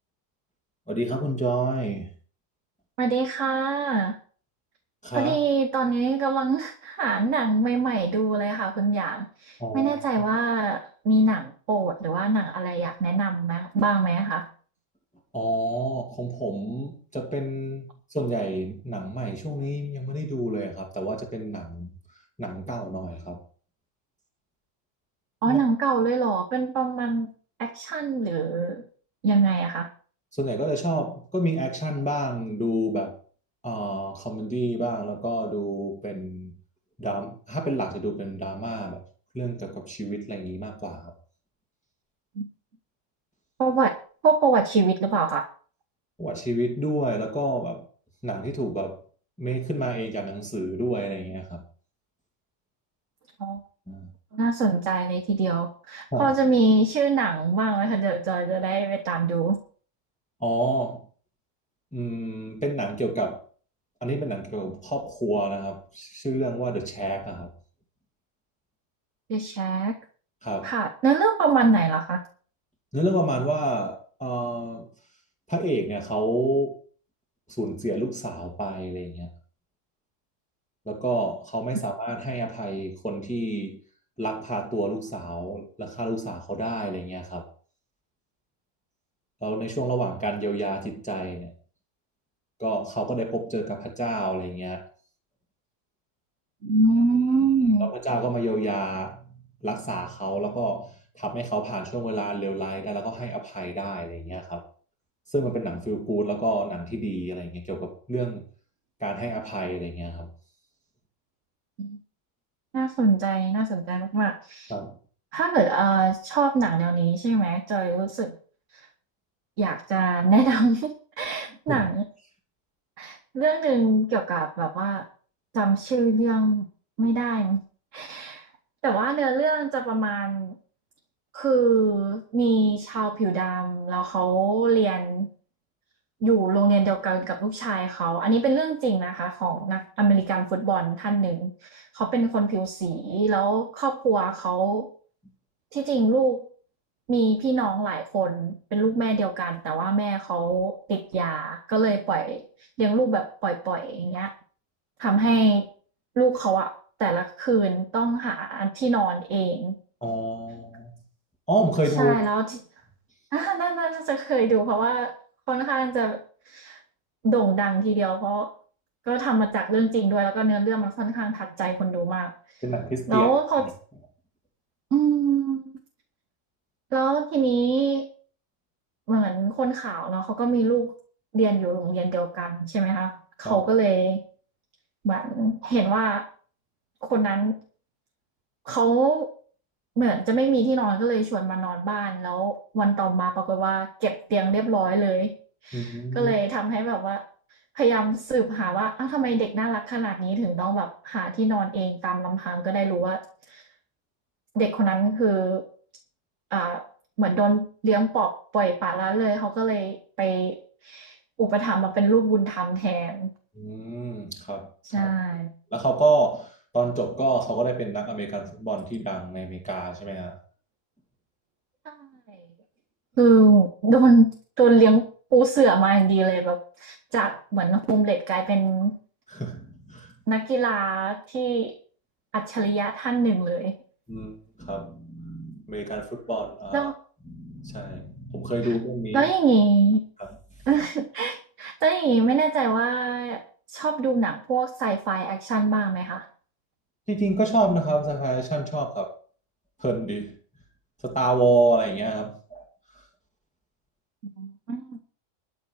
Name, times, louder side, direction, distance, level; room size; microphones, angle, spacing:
voice 1, 0.9-2.1 5.0-5.4 9.6-9.9 15.3-21.9 22.4-23.4 25.5-25.6 30.3-33.1 33.6-36.5 37.0-39.0 39.3-41.1 46.2-47.8 48.2-49.0 49.4-51.6 53.9-54.1 56.1-56.3 60.4-61.0 61.9-63.4 64.0-67.5 70.4-70.7 72.9-74.9 75.5-76.7 77.6-79.3 80.9-83.8 84.2-87.4 89.4-91.5 92.6-94.8 97.8-99.2 99.6-104.6 105.3-108.4 109.0-110.3 114.7-114.9 121.7-121.8 160.0-160.9 161.5-162.3 172.6-173.3 183.4-183.6 195.7-196.3 213.6-215.1 215.7-220.4 229.3-230.1 234.1-236.9 237.3-239.3 240.2-240.3 247.1-249.1 249.8-250.4 251.0-252.6, right 2 dB, 5° left, 2.3 m, -28 dB
voice 2, 3.0-4.2 5.1-14.5 25.4-27.3 27.6-28.8 29.2-29.9 42.4-42.5 43.6-43.9 44.2-45.5 53.4-53.6 54.3-59.6 69.3-70.0 70.6-72.2 96.6-97.9 111.8-112.0 112.7-114.7 115.3-118.3 119.6-122.0 123.0-125.0 125.5-126.7 127.0-127.6 127.9-128.4 128.8-130.5 131.3-135.3 136.2-144.9 145.7-146.4 147.1-152.4 152.8-154.3 155.0-155.7 156.2-156.7 157.0-159.8 162.0-162.6 163.3-165.2 165.5-166.2 166.5-166.8 167.2-168.5 169.1-172.3 173.1-173.7 174.9-175.7 176.9-178.1 179.1-180.9 181.3-184.2 185.0-186.3 187.0-187.6 188.7-189.3 190.0-195.3 195.6-197.3 197.7-203.6 204.5-205.6 206.5-206.9 207.2-210.6 210.8-213.3 214.9-215.5 221.9-222.0 222.3-222.4 223.2-225.0 225.3-229.0 230.3-231.7 232.3-233.7 236.7-236.9 239.1-240.0 240.7-243.4 243.7-246.3 254.4-255.0, right 4 dB, 70° right, 1.6 m, -23 dB
12.5 x 7.0 x 7.2 m
omnidirectional pair, 1.3 m